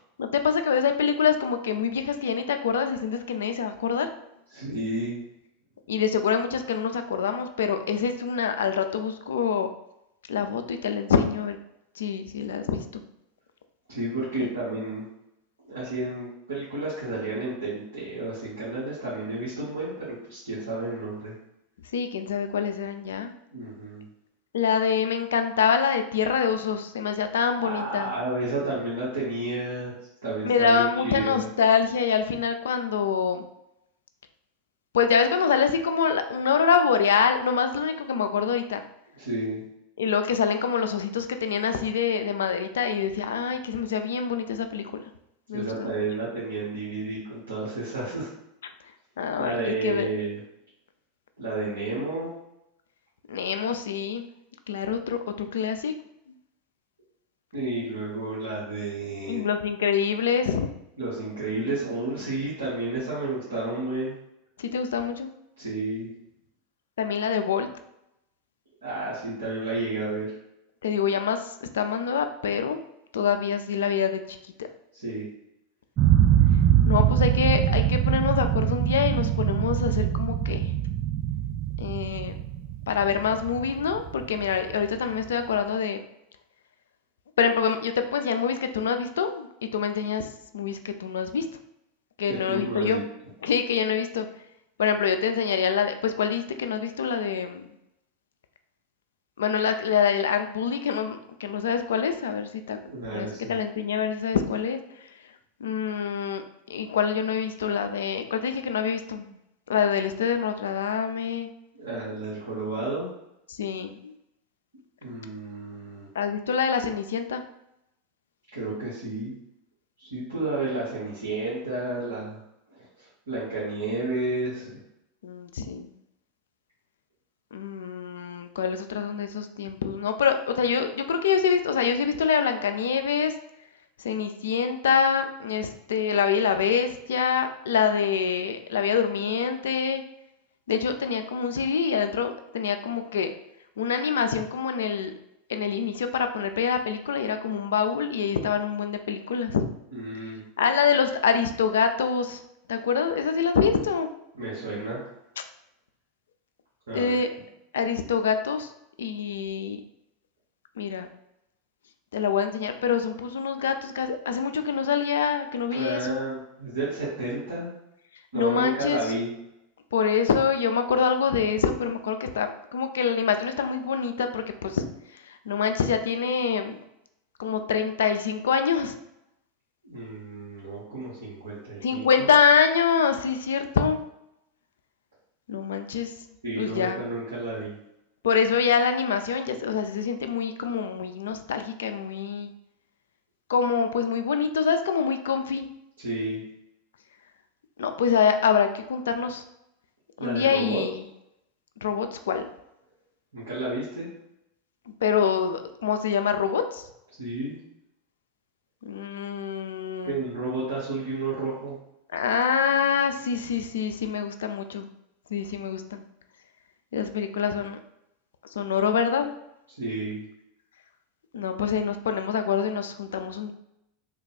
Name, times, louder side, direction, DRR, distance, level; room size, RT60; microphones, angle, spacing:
voice 1, 0.2-4.1 5.9-9.7 10.3-11.6 12.0-13.0 14.4-14.5 21.9-23.3 24.5-28.1 30.4-33.4 34.9-38.8 40.0-44.8 45.5-45.9 49.2-50.1 53.3-54.3 54.7-55.9 59.3-60.7 64.6-65.3 67.0-67.7 70.8-72.8 73.1-74.7 76.8-80.7 81.8-82.4 82.9-86.0 87.4-91.4 92.2-93.0 93.4-94.3 94.8-97.7 99.4-102.8 103.1-104.8 105.6-106.4 106.7-109.4 109.7-111.5 113.5-114.1 116.2-117.4 125.2-125.9 127.5-133.3 134.0-140.0 140.7-143.3 143.8-145.1 145.5-149.7 150.6-152.4 152.7-154.1 156.9-157.3 157.7-158.7 159.0-159.8 160.8-161.1 162.1-166.3 168.3-169.0 169.9-174.8 175.3-176.8 177.4-179.0 181.8-184.0 185.5-186.1 186.6-187.0 188.2-192.5 193.5-195.7 197.8-199.4 200.2-201.0 201.8-202.5 205.0-206.8 208.8-210.2 212.1-214.9 215.3-216.1 216.9-217.8 218.6-219.3 221.3-223.5, left 7 dB, 75° left, 8 dB, 0.3 m, -25 dB
voice 2, 4.5-5.2 13.9-15.0 15.7-21.3 23.5-24.0 27.6-29.9 30.2-31.5 39.2-39.6 45.5-48.3 49.4-50.4 51.4-52.3 57.5-59.5 61.0-64.2 65.6-66.1 68.8-70.3 74.9-75.3 77.1-77.2 92.3-93.0 102.8-103.6 111.7-113.1 115.0-116.1 118.5-119.3 120.0-122.4 122.7-124.8 149.9-150.4 154.3-155.1 156.9-157.2 165.7-167.7 168.3-169.3 179.8-182.1 186.4-187.7 196.0-196.4 200.2-200.8 203.3-204.1 207.2-207.6 210.0-211.7 219.8-220.2, right 2 dB, 80° right, -9 dB, 1.3 m, -31 dB
sound 1, 76.0-84.8, right 11 dB, 40° right, 0.4 m, -23 dB
3.3 x 2.2 x 4.1 m, 0.83 s
hypercardioid pair, 90°, 0 cm